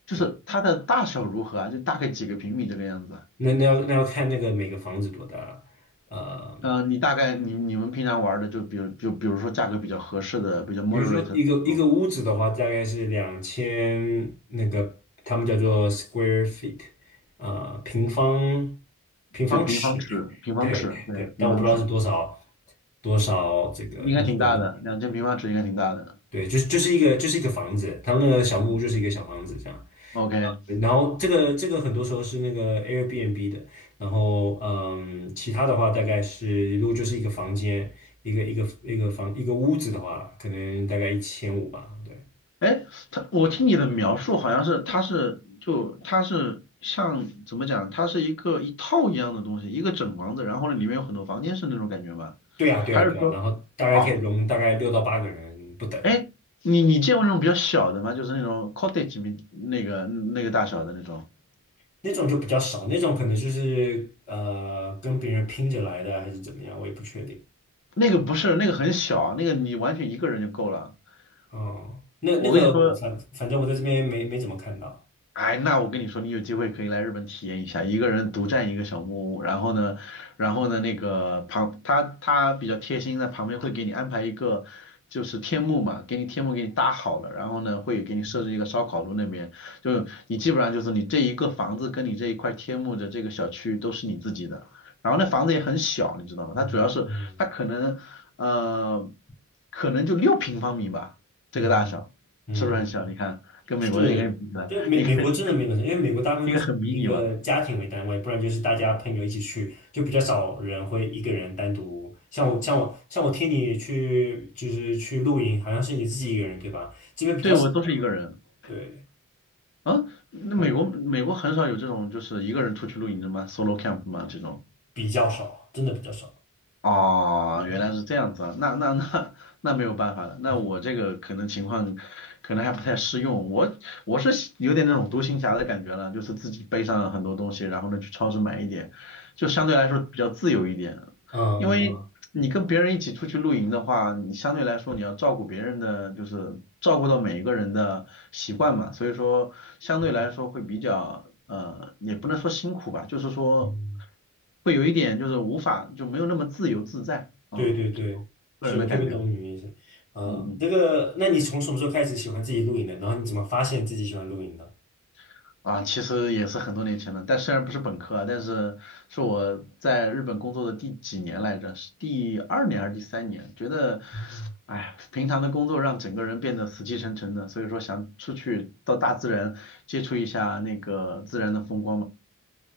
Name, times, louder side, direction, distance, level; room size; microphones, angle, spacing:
voice 1, 0.1-3.2 6.6-11.2 11.7-11.8 19.5-21.7 24.0-26.2 30.1-30.6 42.6-52.3 52.9-53.3 53.9-54.1 56.0-56.3 56.6-61.2 68.0-70.9 72.4-72.9 75.4-99.1 99.7-101.1 101.5-102.1 102.5-105.3 106.5-107.2 117.4-118.4 119.9-124.6 126.8-141.0 141.3-141.9 142.3-151.2 151.5-153.7 154.7-157.3 157.5-157.7 158.6-159.1 160.3-160.6 165.6-182.0, left 2 dB, 55° left, 0.6 m, -26 dB
voice 2, 3.4-5.6 6.1-6.7 10.9-14.9 15.3-16.9 17.4-18.7 19.3-20.2 20.6-22.4 23.0-24.6 26.3-42.2 52.6-56.0 62.0-67.4 71.5-73.1 73.4-75.0 96.6-96.7 101.5-101.8 102.5-102.8 103.9-104.3 104.7-117.6 118.7-119.0 120.6-120.7 125.0-126.3 127.5-127.7 141.3-141.9 157.6-158.2 158.6-164.7 174.1-174.5, left 2 dB, 35° left, 0.9 m, -26 dB
2.3 x 2.0 x 2.9 m
head